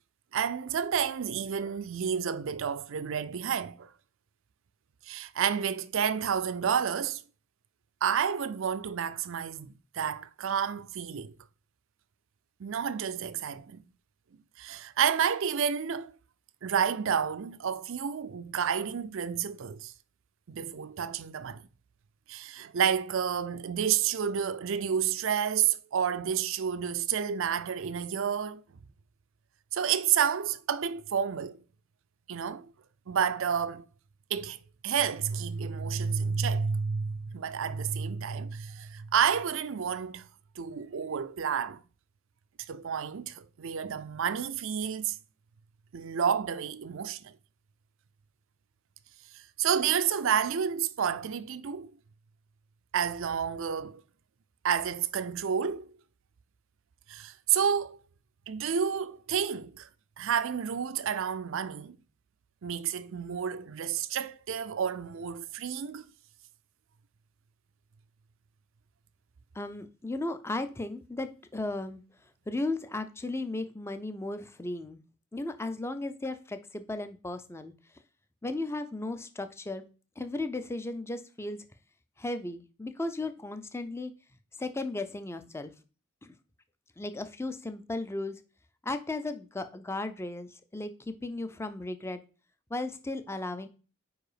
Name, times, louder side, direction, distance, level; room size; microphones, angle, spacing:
voice 1, 0.3-3.9 5.1-7.2 8.0-11.3 12.6-13.8 14.6-16.1 16.6-19.9 20.5-21.6 22.3-28.6 29.7-31.6 32.3-32.7 33.1-33.8 34.3-34.6 34.8-40.3 40.6-41.8 42.7-45.2 45.9-47.3 49.6-51.9 52.9-54.0 54.6-55.9 57.1-58.0 58.5-59.9 60.2-62.0 62.6-66.0, right 7 dB, 65° right, 0.4 m, -30 dB
voice 2, 69.5-72.0 72.5-75.0 75.3-77.7 78.4-79.9 80.2-81.6 82.2-84.1 84.6-85.7 86.2-86.3 87.0-88.4 88.8-92.2 92.7-93.7, left 2 dB, 10° left, 0.5 m, -35 dB
4.8 x 4.7 x 4.9 m
head